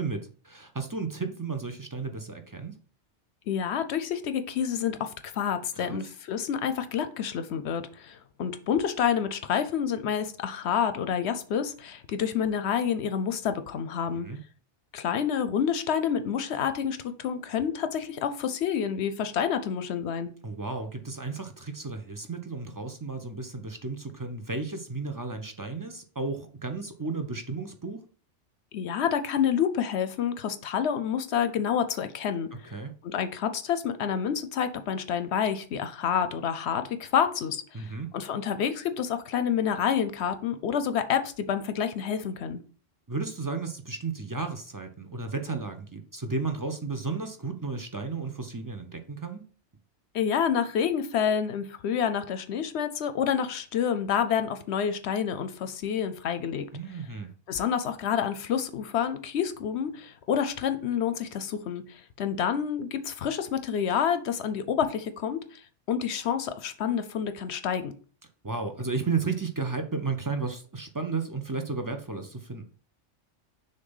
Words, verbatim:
mit. Hast du einen Tipp, wie man solche Steine besser erkennt? Ja, durchsichtige Kiese sind oft Quarz, der in Krass. Flüssen einfach glatt geschliffen wird. Und bunte Steine mit Streifen sind meist Achat oder Jaspis, die durch Mineralien ihre Muster bekommen haben. Mhm. Kleine, runde Steine mit muschelartigen Strukturen können tatsächlich auch Fossilien wie versteinerte Muscheln sein. Oh, wow. Gibt es einfache Tricks oder Hilfsmittel, um draußen mal so ein bisschen bestimmen zu können, welches Mineral ein Stein ist? Auch ganz ohne Bestimmungsbuch? Ja, da kann eine Lupe helfen, Kristalle und Muster genauer zu erkennen. Okay. Und ein Kratztest mit einer Münze zeigt, ob ein Stein weich wie Achat oder hart wie Quarz ist. Mhm. Und für unterwegs gibt es auch kleine Mineralienkarten oder sogar Apps, die beim Vergleichen helfen können. Würdest du sagen, dass es bestimmte Jahreszeiten oder Wetterlagen gibt, zu denen man draußen besonders gut neue Steine und Fossilien entdecken kann? Ja, nach Regenfällen im Frühjahr nach der Schneeschmelze oder nach Stürmen, da werden oft neue Steine und Fossilien freigelegt. Mhm. Besonders auch gerade an Flussufern, Kiesgruben oder Stränden lohnt sich das Suchen, denn dann gibt's frisches Material, das an die Oberfläche kommt und die Chance auf spannende Funde kann steigen. Wow, also ich bin jetzt richtig gehypt, mit meinem Kleinen was Spannendes und vielleicht sogar Wertvolles zu finden.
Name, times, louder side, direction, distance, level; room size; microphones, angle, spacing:
voice 1, 0.0-2.8 5.7-6.0 14.1-14.4 20.4-28.0 32.6-32.9 37.7-38.1 43.1-49.4 56.7-57.3 68.4-72.6, right 4 dB, 25° right, 0.4 m, -33 dB
voice 2, 3.5-14.3 14.9-20.3 28.7-32.7 33.0-42.6 50.1-56.7 57.5-67.9, left 8 dB, 70° left, 0.8 m, -28 dB
6.6 x 2.8 x 5.4 m
omnidirectional pair, 1.3 m